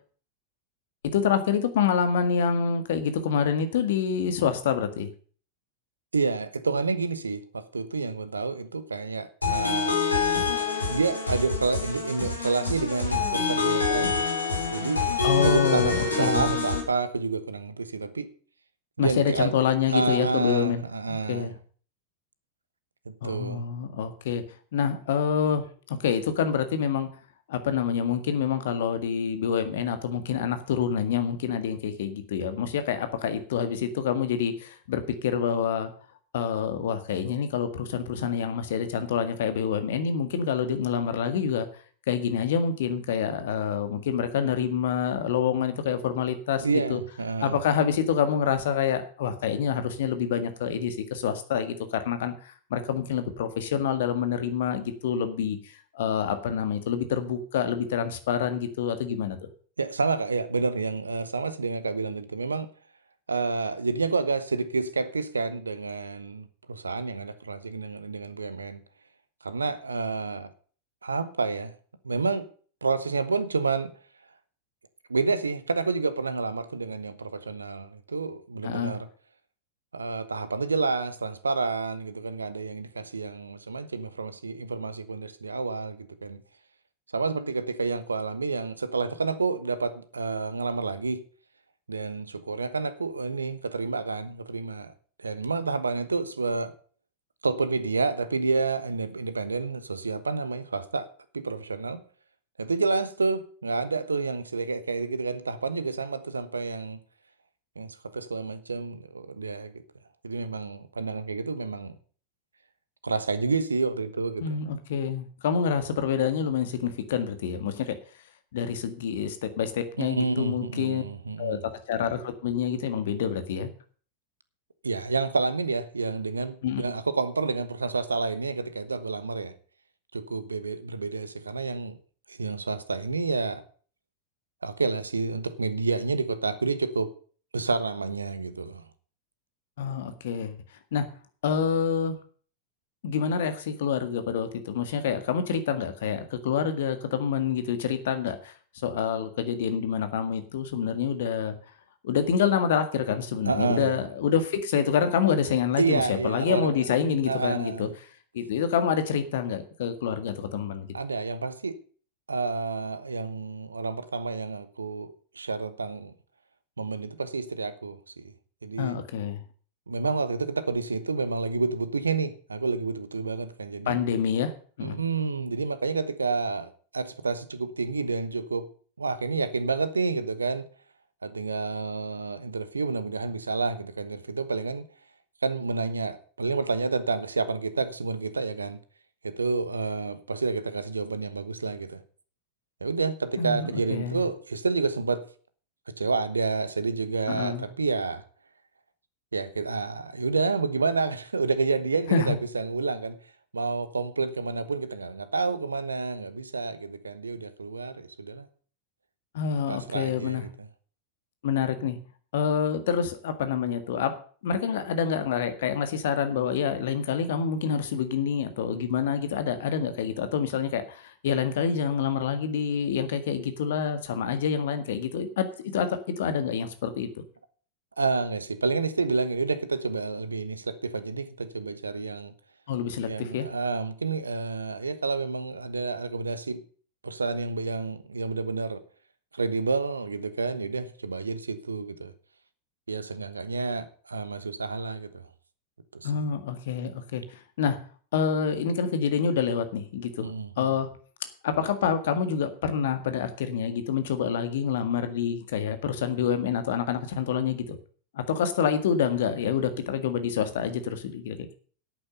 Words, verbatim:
Itu terakhir itu pengalaman yang kayak gitu kemarin itu di swasta berarti? Iya, hitungannya gini sih, waktu itu yang gue tahu itu kayak, eee, dia ada kela ini kelasnya dengan jurusan kedokteran sih. Jadi, entah Oh, oke. perusahaan atau apa, aku juga kurang ngerti sih, tapi Masih ada B-M-T-N cantolannya gitu ya ke heeh B-U-M-N? Oke. heeh. Gitu. Oh, oke. Nah, eee, oke itu kan berarti memang, apa namanya, mungkin memang kalau di B-U-M-N atau mungkin anak turunannya mungkin ada yang kayak kayak gitu ya. Maksudnya kayak apakah itu habis itu kamu jadi berpikir bahwa, eee, wah kayaknya nih kalau perusahaan-perusahaan yang masih ada cantolannya kayak B-U-M-N nih mungkin kalau dia ngelamar lagi juga kayak gini aja mungkin, kayak, eee, mungkin mereka nerima lowongan itu kayak formalitas gitu. Iya, heeh. Apakah habis itu kamu ngerasa kayak, wah kayaknya harusnya lebih banyak ke ini sih, ke swasta gitu karena kan mereka mungkin lebih profesional dalam menerima gitu, lebih, eee, apa namanya itu, lebih terbuka, lebih transparan gitu atau gimana tuh? Ya sama Kak, ya bener yang, eee, sama sih dengan Kakak bilang tadi itu. Memang, eee, jadinya aku agak sedikit skeptis kan dengan perusahaan yang ada korelasi dengan dengan B U M N. Karena, eee, apa ya, memang prosesnya pun cuman beda sih, kan aku juga pernah ngelamar tuh dengan yang profesional, itu Heeh. bener-bener, eee, tahapannya jelas, transparan gitu kan, nggak ada yang dikasih yang macam-macam, informasi informasi pun dari sejak awal gitu kan. Sama seperti ketika yang aku alami yang setelah itu kan aku dapat, eee, ngelamar lagi dan syukurnya kan aku ini keterima kan, keterima dan memang tahapannya itu se walaupun media tapi dia indep independen, sosial apa namanya, swasta tapi profesional. Nah itu jelas tuh, nggak ada tuh yang istilah kayak kayak gitu kan, tahapan juga sama tuh sampai yang yang psikotes segala macam, udah gitu. Jadi memang pandangan kayak gitu memang kurasain juga sih waktu itu gitu. Mmm, oke. Kamu ngerasa perbedaannya lumayan signifikan berarti ya? Maksudnya kayak dari segi step by step-nya gitu Mhm mungkin, mhm eee, tata mhm. cara rekrutmennya gitu emang beda berarti ya? Iya, yang aku alamin ya, yang dengan dengan Mhm. aku compare dengan perusahaan swasta lainnya ketika itu aku lamar ya, cukup bebe berbeda sih. Karena yang yang swasta ini ya okelah sih untuk medianya di kota aku dia cukup besar namanya gitu. Oh, oke. Nah, eee, gimana reaksi keluarga pada waktu itu? Maksudnya kayak kamu cerita nggak kayak ke keluarga, ke temen gitu, cerita nggak soal kejadian di mana kamu itu sebenarnya udah udah tinggal nama terakhir kan sebenarnya, udah Heeh. udah fix lah itu karena kamu gak ada saingan lagi, mau Iya siapa gitu, lagi yang mau disaingin gitu kan, heeh. gitu. Gitu, itu kamu ada cerita nggak ke keluarga atau ke temen gitu? Ada yang pasti, eee, yang orang pertama yang aku share tentang momen itu pasti istri aku sih. Ah, Jadi oke. memang waktu itu kita kondisi itu memang lagi butuh-butuhnya nih, aku lagi butuh-butuh banget kan jadi Pandemi ya? Mhm. mhm, jadi makanya ketika ekspektasi cukup tinggi dan cukup, wah ini yakin banget nih gitu kan, eee, tinggal interview mudah-mudahan bisalah gitu kan, interview itu palingan kan menanya paling bertanya tentang kesiapan kita, kesungguhan kita ya kan. Itu, eee, pastilah kita kasih jawaban yang baguslah gitu. Ya udah ketika Oh, kejadian oke. itu istri juga sempat kecewa ada, sedih juga, Heeh. tapi ya ya kita ya udah mau gimana kan udah kejadian kita nggak bisa ngulang kan. Mau komplain ke mana pun kita nggak nggak tahu ke mana, nggak bisa gitu kan. Dia udah keluar, ya sudahlah, Oh, oke, pasrah aja mena gitu. menarik nih. Eee, terus apa namanya tuh, ap mereka nggak ada nggak nggak kayak kayak ngasih saran bahwa, "Ya lain kali kamu mungkin harus begini," atau gimana gitu, ada ada nggak kayak gitu? Atau misalnya kayak, "Ya lain kali jangan ngelamar lagi di yang kayak kayak gitulah, sama aja yang lain," kayak gitu, ad itu atau itu ada nggak yang seperti itu? Eee, enggak sih, palingan istri bilang, "Ya udah kita coba lebih ini, selektif aja deh, kita coba cari yang Oh lebih yang" selektif ya? heeh, mungkin, eee, ya kalau memang ada rekomendasi perusahaan yang yang yang benar-benar kredibel gitu kan, ya udah coba aja di situ gitu. Ya seenggak-enggaknya, eee, masih usahalah gitu, gitu sih. Oh, oke oke. Nah, eee, ini kan kejadiannya udah lewat nih, gitu. Mhm. Eee, apakah pa kamu juga pernah pada akhirnya gitu mencoba lagi ngelamar di kayak perusahaan B U M N atau anak-anak cantolannya gitu? Ataukah setelah itu udah enggak, ya udah kita coba di swasta aja terus gitu kira-kira?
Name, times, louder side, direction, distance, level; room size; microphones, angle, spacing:
voice 1, 1.1-5.1 15.2-16.6 19.0-21.5 23.2-24.4 24.7-27.1 27.5-35.9 36.3-41.7 42.1-47.0 47.4-59.4 78.6-79.0 114.4-117.9 118.5-121.0 121.4-123.7 126.6-126.8 139.8-140.6 140.9-141.1 141.4-142.2 143.0-148.5 148.8-151.6 152.0-157.9 158.3-160.9 168.8-169.4 173.9-174.5 174.8-175.0 193.4-194.2 197.3-197.7 202.1-202.4 209.3-210.4 211.4-212.0 212.3-214.1 214.4-227.1 232.7-233.5 246.0-247.2 247.6-247.8 248.1-250.3 250.6-250.9 251.4-257.8 258.1-261.5, left 7 dB, 60° left, 1.8 m, -27 dB
voice 2, 6.1-10.0 10.9-14.2 14.6-15.1 15.4-18.3 19.0-19.6 19.9-21.5 23.0-23.6 46.6-47.6 59.8-62.7 63.3-68.8 69.4-70.5 71.0-71.7 72.0-72.5 72.8-73.9 75.1-79.1 79.9-86.4 87.1-91.2 91.9-94.9 95.2-96.7 97.4-101.1 101.3-102.0 102.6-107.0 107.8-107.9 108.1-109.8 110.2-112.0 113.0-114.6 120.0-121.6 124.8-129.5 130.1-132.0 132.3-133.6 134.6-137.1 137.5-138.8 153.4-154.0 155.8-156.7 157.3-157.9 160.9-161.8 162.3-166.1 166.8-168.3 168.6-169.0 169.9-174.0 174.8-178.7 179.0-180.7 181.2-184.9 185.4-188.8 189.2-192.0 192.8-195.2 196.0-198.2 199.3-203.2 203.5-208.5 209.7-210.7 228.0-232.3 233.0-236.6 237.0-238.8 239.3-242.1 242.9-245.2 245.9-246.1 250.2-250.8, right 4 dB, 75° right, 1.1 m, -29 dB
sound 1, 9.4-16.8, left 4 dB, 80° left, 3.6 m, -26 dB
11.0 x 8.9 x 6.7 m
figure-of-eight pair, 90°, 0 cm